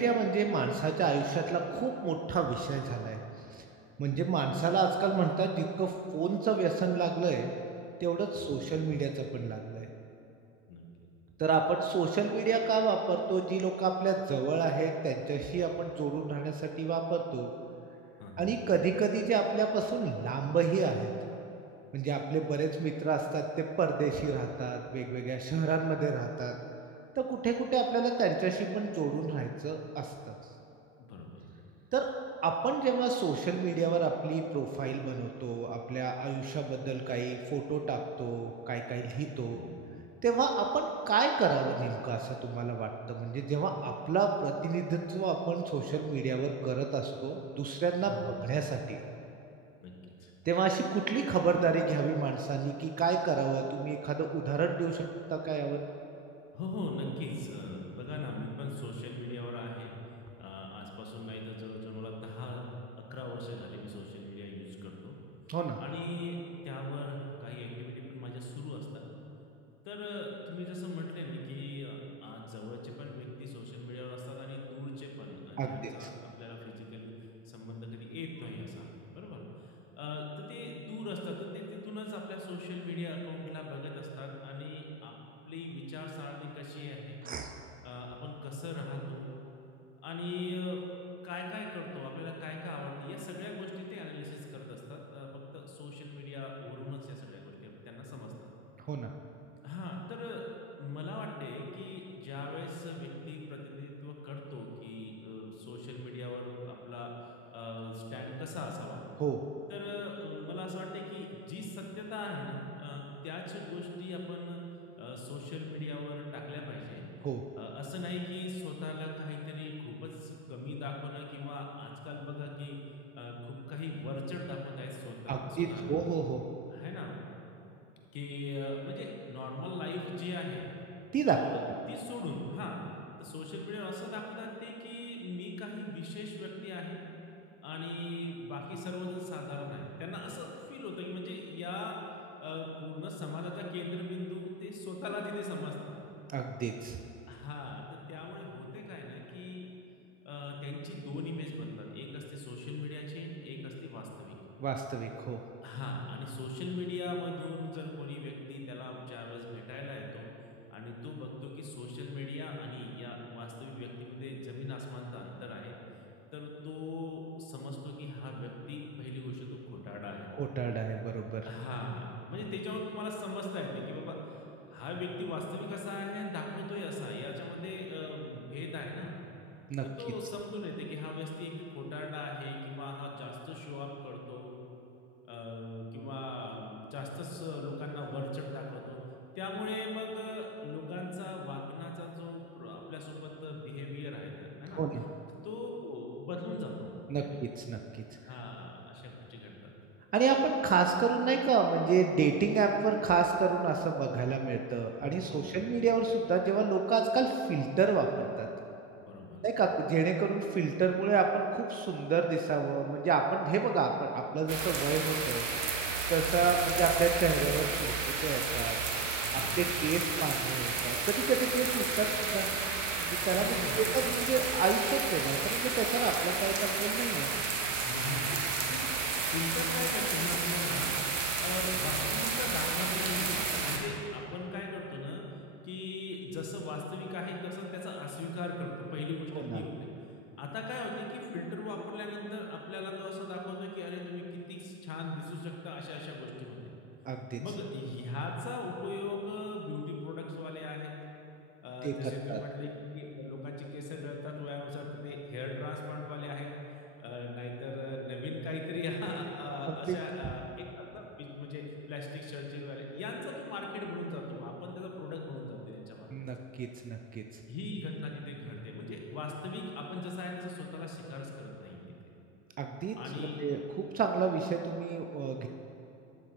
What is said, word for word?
त्या म्हणजे माणसाच्या आयुष्यातला खूप मोठा विषय झाला आहे. म्हणजे माणसाला आजकाल म्हणतात जितकं फोनचं व्यसन लागलं आहे तेवढंच सोशल मीडियाचं पण लागलं आहे. तर आपण सोशल मीडिया का वापरतो? जी लोक आपल्या जवळ आहेत त्यांच्याशी आपण जोडून राहण्यासाठी वापरतो हां. आणि कधी-कधी जे आपल्यापासून लांबही आहेत. म्हणजे आपले बरेच मित्र असतात ते परदेशी राहतात, वेगवेगळ्या शहरांमध्ये राहतात. तर कुठे-कुठे आपल्याला त्यांच्याशी पण जोडून राहायचं असतं. बरोबर. तर आपण जेव्हा सोशल मीडियावर आपली प्रोफाईल बनवतो, आपल्या आयुष्याबद्दल काही फोटो टाकतो, काय-काय लिहितो, तेव्हा आपण काय करावं नेमकं असं तुम्हाला वाटतं? म्हणजे जेव्हा आपला प्रतिनिधित्व आपण सोशल मीडियावर करत असतो दुसऱ्यांना बघण्यासाठी, नक्कीच. तेव्हा अशी कुठली खबरदारी घ्यावी माणसांनी, की काय करावं? तुम्ही एखादं उदाहरण देऊ शकता का यावर? हो, हो. नक्कीच. अ, बघा ना, मी पण सोशल मीडियावर आहे. अ, आजपासून नाही तर जवळ-जवळ मला दहा अकरा वर्ष झाले मी सोशल मीडिया यूज करतो हो ना. आणि त्यावर काही ॲक्टिव्हिटी पण माझ्या सुरू असतात. तर अ, तुम्ही जसं म्हटले ना, की अ, आज जवळचे पण व्यक्ती सोशल मीडियावर असतात आणि दूरचे पण अ, ज्यांचा अगदीच. आपल्याला फिजिकली संबंध कधी येत नाही असा, बरोबर? अ, तर ते दूर असतात. तर ते तिथूनच आपल्या सोशल मीडिया अकाउंटला बघत असतात आणि आपली विचारसरणी कशी आहे, अ, आपण कसं राहतो आणि अ, काय-काय करतो, आपल्याला काय-काय आवडतं, या सगळ्या गोष्टी ते एनालिसिस करत असतात. अ, फक्त सोशल मीडियावरूनच या सगळ्या गोष्टी आप- त्यांना समजतात. हो ना. हां, तर अ, मला वाटते, की ज्यावेळेस व्यक्ती प्रतिनिधित्व करतो, की अ, सोशल मीडियावर आपला अ, स्टँड कसा असावा, हो. तर अ, मला असं वाटतं, की जी सत्यता आहे ना, अ, त्याच गोष्टी आपण अ, सोशल मीडियावर टाकल्या पाहिजे. हो. अ, असं नाही, की स्वतःला काहीतरी खूपच कमी दाखवणं किंवा आजकाल बघा, की अ, खूप काही वरचढ दाखवत आहेत स्वतः अगदीच. स्वतःला, हो, हो, हो. आहे ना? की अ, म्हणजे नॉर्मल लाईफ जी आहे ती अ, दाखवतात. ती सोडून हां, तर सोशल मीडियावर असं दाखवतात ते, की मी काही विशेष व्यक्ती आहे आणि बाकी सर्वजण साधारण आहे. त्यांना असं फील होतं, की म्हणजे या अ, पूर्ण समाजाचा केंद्रबिंदू ते स्वतःला तिथे समजतात. अगदीच. हां, तर त्यामुळे होते काय ना, की अ, त्यांची दोन इमेज बनतात. एक असते सोशल मीडियाची आणि एक असते वास्तविक. वास्तविक. हो. हां. आणि सोशल मीडियामधून जर कोणी व्यक्ती त्याला ज्यावेळेस भेटायला येतो आणि तो बघतो की सोशल मीडिया आणि या वास्तविक व्यक्तीमध्ये जमीन-आसमानचं अंतर आहे. तर तो समजतो की हा व्यक्ती पहिली गोष्ट तो खोटारडा आहे. खोटारडा आहे. बरोबर. हां. म्हणजे त्याच्यावरून तुम्हाला समजता येते की बाबा हा व्यक्ती वास्तविक असा आहे आणि दाखवतोय असा. याच्यामध्ये अ, भेद आहे ना. तर तो नक्कीच. समजून येते की हा व्यक्ती एक खोटारडा आहे किंवा हा जास्त शो ऑफ करतो. अ, किंवा जास्तच लोकांना वरचढ दाखवतो. त्यामुळे मग अ, लोकांचा वागण्याचा जो प्र आपल्यासोबत बिहेवियर आहे ना, है ना? हो ना. तर तो बदलून जातो. नक्कीच, नक्कीच. हां, अशा गोष्टी घडतात. आणि आपण खास करून नाही का म्हणजे डेटिंग ॲपवर खास करून असं बघायला मिळतं आणि हो, सोशल मीडियावर सुद्धा जेव्हा लोकं आजकाल फिल्टर वापरतात. बरोबर. नाही का, जेणेकरून फिल्टरमुळे आपण खूप सुंदर दिसावं. म्हणजे आपण हे बघा आपण आपलं जसं वय होतं, तसं म्हणजे आपल्या चेहऱ्यावर सुरकुत्या येतात. आपले केस पांढरे होतात. कधी-कधी केस उगतात सुद्धा. म्हणजे त्याला म्हणजे ते तर म्हणजे आयुष्यच आहे ना, तर म्हणजे त्याच्यावर आपलं काही कंट्रोल नाहीये. नाही. फिल्टर काय करतो ना आपल्याला अ, वास्तविकता दाखवण्यासाठी म्हणजे आपण काय करतो ना, की जसं वास्तविक आहे तसंच त्याचा अस्वीकार करतो. पहिली गोष्ट हो ही ना. होते. आता काय होते, की फिल्टर वापरल्यानंतर आपल्याला तो असं दाखवतो, की "अरे, तुम्ही किती छान दिसू शकता," अशा-अशा गोष्टीमध्ये. मग अगदीच. ह्याचा उपयोग अ, ब्युटी प्रॉडक्ट्सवाले आहेत. अ, ते जसे तुम्ही करतात. म्हटले, की लोकांची केस गळतात वयानुसार, तर ते हेअर ट्रान्सप्लांटवाले आहेत. अ, नाहीतर अ, नवीन काहीतरी अ, अशा अगदीच. अ, येतात ना, पि म्हणजे प्लास्टिक सर्जरीवाले. यांचा तो मार्केट बनून जातो. मग आपण त्याचा प्रॉडक्ट बनून जातो त्यांच्यामार्फत. नक्कीच, नक्कीच. ही घटना तिथे घडते. म्हणजे वास्तविक आपण जसं आहे तसं स्वतःला स्वीकारच करत नाही इथे. अगदीच आणि म्हणजे खूप चांगला विषय तुम्ही अ,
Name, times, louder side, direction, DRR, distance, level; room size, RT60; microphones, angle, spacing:
voice 1, 0.0-3.2 3.5-3.6 4.0-7.5 8.0-9.9 11.4-17.5 18.4-21.1 21.9-26.5 27.2-30.3 31.9-32.1 32.4-39.6 40.2-48.1 48.4-49.0 50.4-55.8 65.5-65.8 75.6-76.1 87.2-87.5 98.9-99.1 109.2-109.4 117.2-117.4 125.3-126.4 131.1-131.4 146.3-147.0 154.6-155.4 170.3-171.4 179.7-179.8 194.8-195.0 197.1-197.2 197.6-198.0 200.1-208.1 208.4-208.5 209.4-215.4 216.1-217.9 218.2-218.8 219.3-222.5 223.0-227.3 228.3-228.4 239.3-239.6 247.1-247.4 251.8-251.9 252.3-252.4 259.7-260.0 266.1-267.2 272.6-275.5, right 5 dB, 25° right, 5 dB, 0.5 m, -30 dB
voice 2, 8.3-8.7 10.7-10.9 18.2-18.5 31.0-31.4 39.5-39.9 48.1-48.2 49.8-49.9 50.2-50.3 56.5-59.9 60.4-62.6 63.1-65.2 65.8-66.4 66.6-69.0 69.9-77.1 77.5-79.4 80.0-85.1 85.5-87.2 87.8-89.3 90.0-90.8 91.2-98.3 99.6-100.4 100.8-107.1 107.5-109.0 109.7-114.6 115.0-117.1 117.6-122.8 123.1-126.0 126.7-127.2 128.1-130.7 131.2-131.6 131.9-132.8 133.2-137.0 137.6-142.0 142.4-146.0 147.3-149.7 150.3-154.3 155.6-160.3 160.7-165.8 166.3-170.3 171.5-174.4 174.7-179.1 179.8-184.6 185.3-189.0 189.4-194.8 195.4-196.9 197.2-197.4 198.2-199.7 204.9-205.8 209.0-209.5 216.4-216.6 219.2-219.7 223.4-223.8 227.8-228.4 228.7-228.8 229.3-230.9 231.4-235.2 235.6-239.9 240.4-246.6 247.4-250.9 251.6-256.5 257.0-266.1 267.5-271.9 273.0-273.4, left 2 dB, 55° left, 1 dB, 1.8 m, -40 dB
sound 1, 214.5-233.8, right 5 dB, 80° right, 1.3 m, -32 dB
11.0 x 7.3 x 4.5 m, 2.8 s
hypercardioid pair, 90°, 38 cm